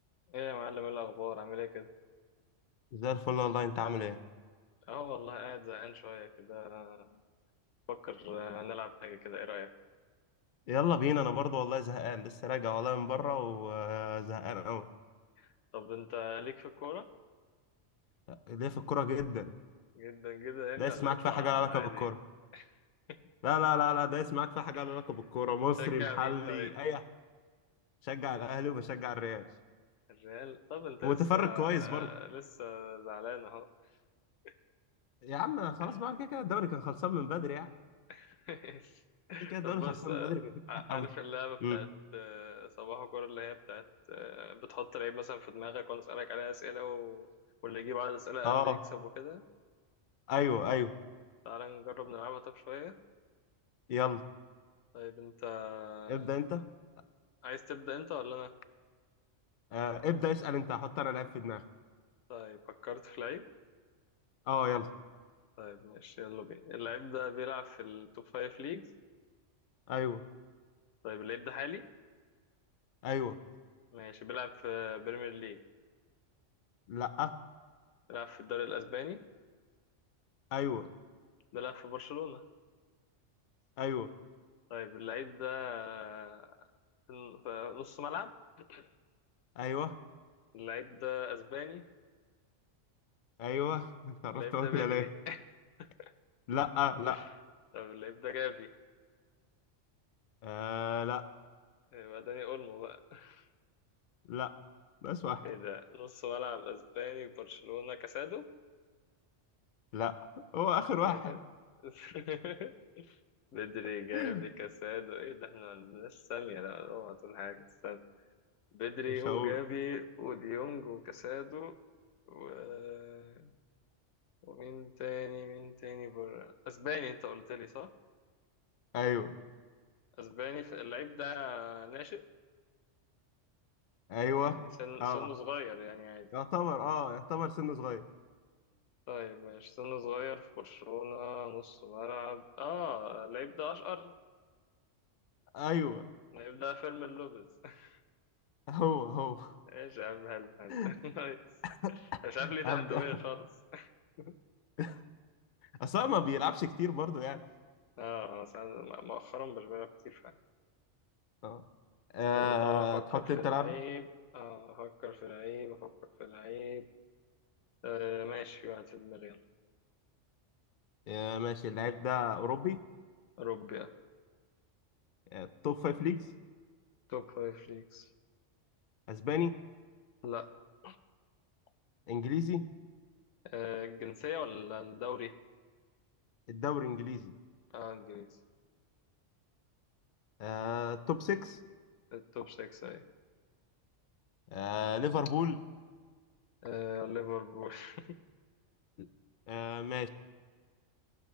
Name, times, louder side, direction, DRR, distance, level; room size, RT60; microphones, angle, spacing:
voice 1, 0.3-1.9 4.9-7.2 7.9-9.7 15.4-17.1 19.9-22.1 22.5-22.7 23.1-23.2 24.7-25.0 25.6-26.7 30.1-33.7 34.4-34.5 35.8-35.9 38.1-39.0 39.3-40.3 40.7-47.3 47.6-49.4 51.4-52.9 54.9-56.3 57.4-58.5 62.3-63.5 65.6-68.9 71.0-71.8 73.9-75.6 78.1-79.2 81.5-82.4 84.7-86.5 87.1-88.3 88.6-88.9 90.5-91.9 94.3-95.4 95.8-96.1 97.1-97.3 97.7-98.7 101.9-103.5 105.4-108.5 111.0-111.4 111.8-113.2 113.5-118.0 118.7-121.7 122.3-123.5 124.4-127.9 130.2-132.2 134.4-136.3 139.1-144.1 146.3-148.0 149.7-151.4 151.9-153.5 153.7-153.9 154.2-154.3 158.0-160.4 162.4-164.1 164.3-165.9 166.2-166.9 167.8-169.4 173.4-173.9 177.1-178.1 180.2-180.5 180.8-181.0 183.5-185.3 187.7-188.4 192.1-193.0 196.6-198.2, left 9 dB, 85° left, 10 dB, 0.9 m, -41 dB
voice 2, 2.9-4.2 10.7-14.9 18.5-19.5 20.8-22.2 23.4-27.0 28.0-29.4 31.0-32.1 35.2-37.7 39.5-40.5 40.9-41.1 41.6-41.8 48.4-48.8 50.3-50.9 53.9-54.2 56.1-56.6 59.7-61.6 64.5-64.9 69.9-70.2 73.0-73.4 76.9-77.3 80.5-80.9 83.8-84.1 89.6-89.9 93.4-95.0 96.5-97.2 100.4-101.3 104.3-104.5 105.0-105.4 109.9-110.2 110.5-111.4 114.1-114.4 119.3-119.5 128.9-129.3 134.1-134.6 135.0-135.3 136.3-138.0 145.5-146.0 148.7-149.5 150.7-150.9 151.6-152.0 152.4-153.0 154.8-155.0 155.8-157.4 161.4-161.6 162.1-163.7 171.1-172.8 175.3-176.2 179.1-179.5 182.1-182.6 186.5-187.3 190.4-191.6 194.5-195.6 199.0-199.1 199.5-200.1, left 9 dB, 65° left, 12 dB, 0.5 m, -33 dB
17.0 x 5.9 x 3.0 m, 1.5 s
omnidirectional pair, 1.3 m